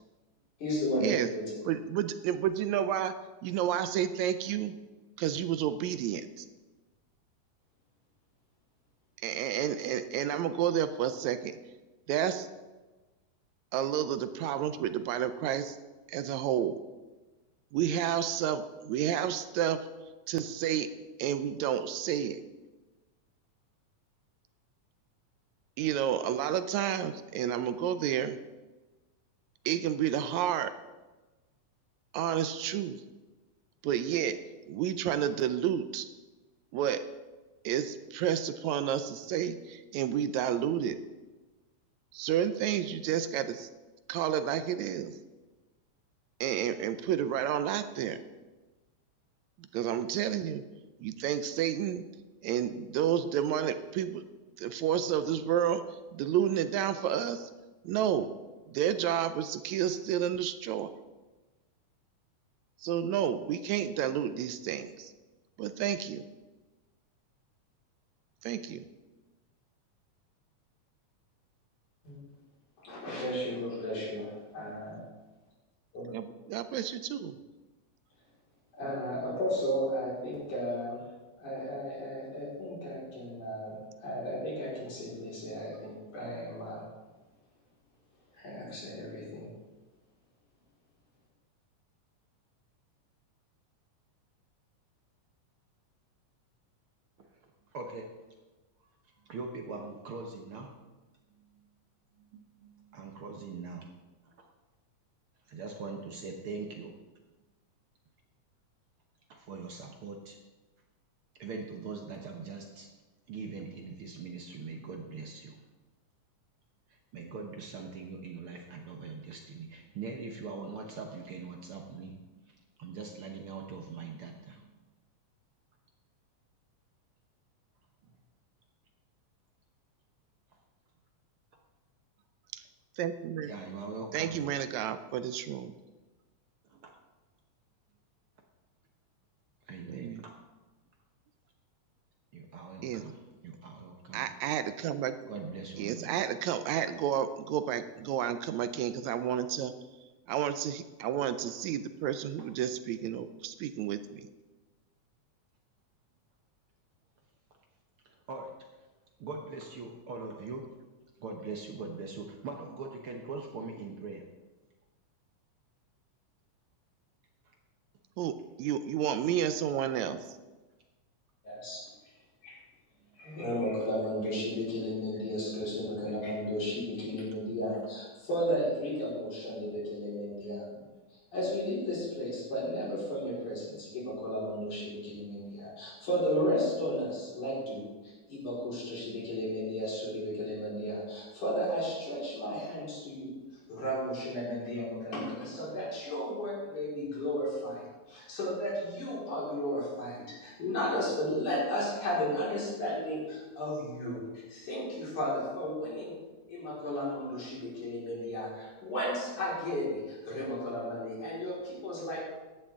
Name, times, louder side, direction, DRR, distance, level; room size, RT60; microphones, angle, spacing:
voice 1, 0.6-1.5 72.0-72.2 72.8-75.0 75.9-76.1 78.7-81.0 81.4-86.8 88.3-89.5 171.4-171.8 172.4-172.6 173.2-180.7 181.3-193.3 193.7-206.2 206.5-212.2, equal, 85° left, -6 dB, 6.1 m, -34 dB
voice 2, 1.7-3.1 3.4-4.8 5.2-6.5 9.2-11.5 12.1-12.5 13.7-15.8 16.1-16.8 17.7-19.8 20.3-20.9 21.2-22.4 25.8-28.4 29.7-30.7 32.1-33.0 33.8-34.4 34.7-36.1 36.7-37.0 37.7-41.0 42.1-43.7 44.1-45.1 46.4-48.2 49.7-50.6 51.0-52.0 52.4-54.2 54.6-55.8 56.1-57.5 57.8-58.3 58.7-60.9 62.8-65.1 65.6-66.2 68.4-68.8 76.1-77.4 132.5-132.6 133.0-133.5 134.1-135.7 139.9-140.2 142.8-143.0 144.1-145.1 145.8-149.7 150.3-154.3 168.2-170.4, right 10 dB, 80° right, 11 dB, 1.9 m, -30 dB
voice 3, 97.7-98.1 99.3-100.8 102.3-103.9 104.2-104.5 105.5-106.9 109.3-110.4 111.3-112.9 113.3-115.6 116.9-122.2 122.5-124.7 133.4-134.5 136.7-136.9 139.7-140.4 142.3-144.3 145.2-146.2 152.4-152.5 158.0-158.5 159.2-160.7 161.2-164.2, right 4 dB, 60° right, 2 dB, 1.6 m, -42 dB
15.0 x 11.0 x 3.7 m, 1.2 s
omnidirectional pair, 3.4 m